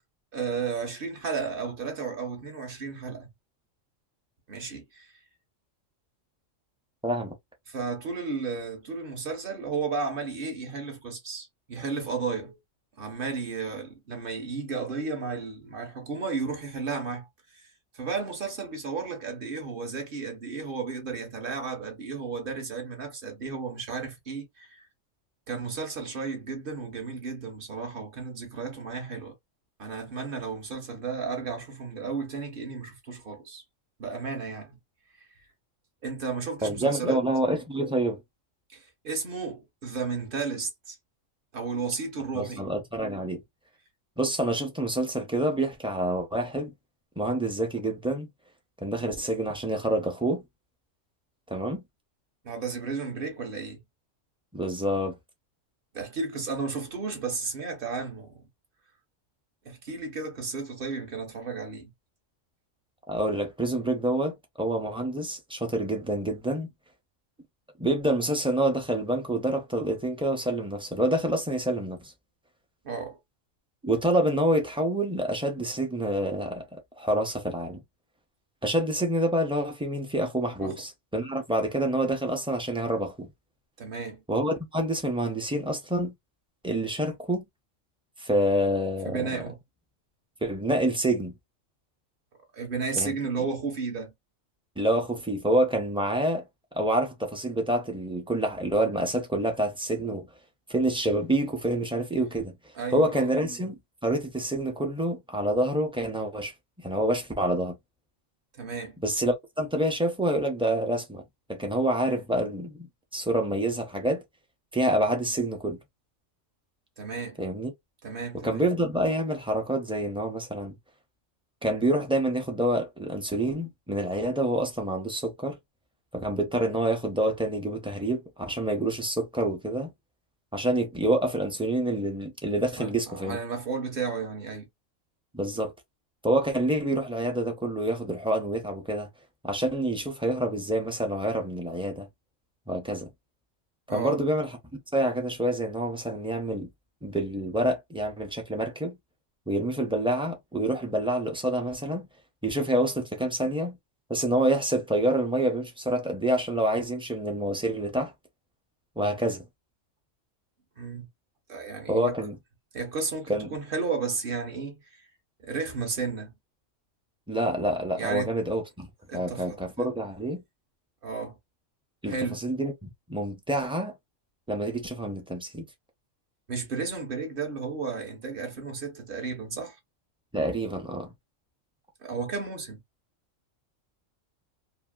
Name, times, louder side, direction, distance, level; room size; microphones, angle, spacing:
voice 1, 0.3-3.3 4.5-5.1 7.7-12.6 13.0-17.3 17.6-17.7 17.9-24.9 25.5-29.3 29.8-33.6 34.0-34.8 36.0-37.2 38.7-41.0 41.5-42.7 52.4-53.8 55.9-58.4 59.7-61.9 72.8-73.2 80.6-80.7 83.8-84.2 89.0-89.6 92.5-94.1 102.7-103.3 108.5-109.0 117.0-117.4 118.0-118.6 132.8-134.7 143.9-144.2 160.8-161.1 161.5-162.1 162.7-164.8 165.4-166.3 168.0-168.3 169.1-169.9 171.0-171.4 172.0-172.4 176.5-179.8 182.0-182.8, right 5 dB, 50° right, 1.0 m, -33 dB
voice 2, 7.0-7.3 36.6-38.2 42.3-43.4 44.2-46.7 47.2-48.3 48.8-50.4 51.5-51.8 54.5-55.2 63.1-66.7 67.8-72.1 73.8-76.6 77.0-77.8 78.6-83.3 84.3-86.1 86.6-87.4 88.2-89.4 90.4-91.3 92.9-93.1 94.8-96.5 96.7-100.3 100.7-102.5 102.9-106.5 106.8-107.8 109.0-111.2 111.5-114.2 114.7-115.8 117.4-117.7 118.4-120.8 121.6-125.6 126.1-129.9 130.5-133.4 135.3-135.7 136.2-139.1 139.4-142.1 142.7-143.1 143.9-144.5 144.9-146.7 147.0-149.0 149.5-152.1 152.4-153.8 154.1-158.1 159.0-159.4 161.9-162.4 163.3-163.5 167.3-168.9 169.1-170.4 172.0-173.9 174.5-175.6 180.3-181.1, right 1 dB, 5° right, 0.4 m, -27 dB
2.8 x 2.6 x 2.3 m
omnidirectional pair, 1.4 m